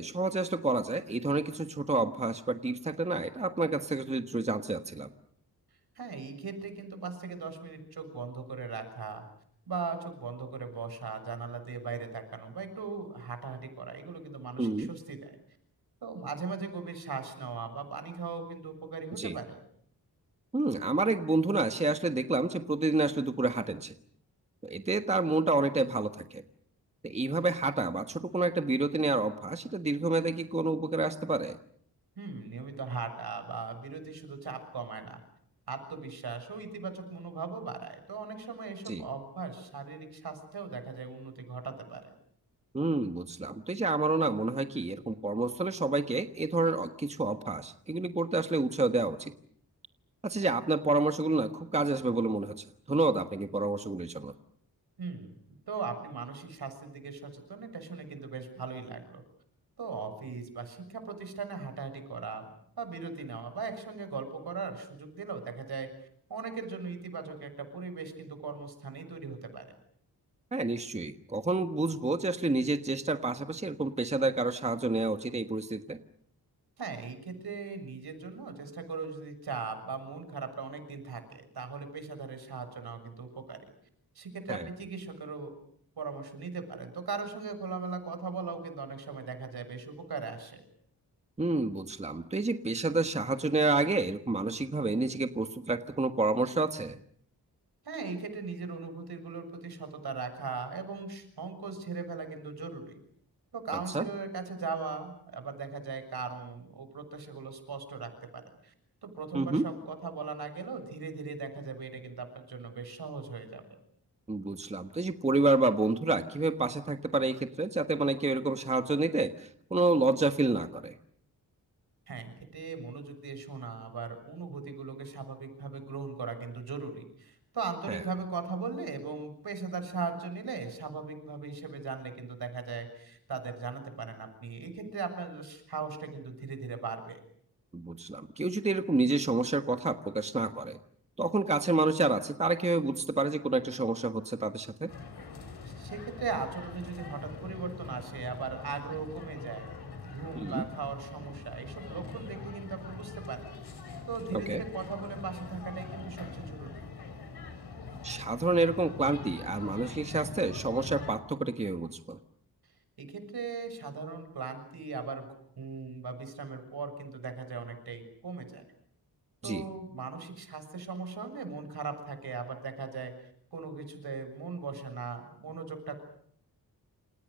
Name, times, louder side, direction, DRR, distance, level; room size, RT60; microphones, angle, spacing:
voice 1, 0.0-5.1 14.6-14.9 19.2-19.4 20.5-23.9 24.6-26.4 27.0-31.6 38.9-39.0 42.7-49.3 50.2-54.3 70.5-76.0 84.5-84.7 91.4-97.0 103.9-104.0 109.3-109.6 114.3-121.0 127.9-128.0 137.7-140.8 141.2-144.9 150.4-150.6 154.5-154.6 158.0-162.2 169.4-169.6, right 2 dB, 15° right, 8 dB, 1.3 m, -29 dB
voice 2, 5.9-9.2 9.7-15.4 16.0-19.6 32.2-35.2 35.7-42.1 55.0-55.3 55.7-59.2 59.8-62.4 62.8-65.9 66.3-69.6 76.8-83.6 84.1-85.5 86.0-90.6 97.8-103.0 103.5-108.7 109.0-113.6 122.1-137.2 145.6-149.7 150.0-153.5 154.1-156.8 163.0-168.6 169.4-173.1 173.5-176.0, right 5 dB, 75° right, 10 dB, 6.8 m, -39 dB
sound 1, 144.9-161.1, left 4 dB, 80° left, 6.4 m, -43 dB
29.0 x 28.5 x 6.5 m, 0.63 s
wide cardioid pair, 175°, 38 cm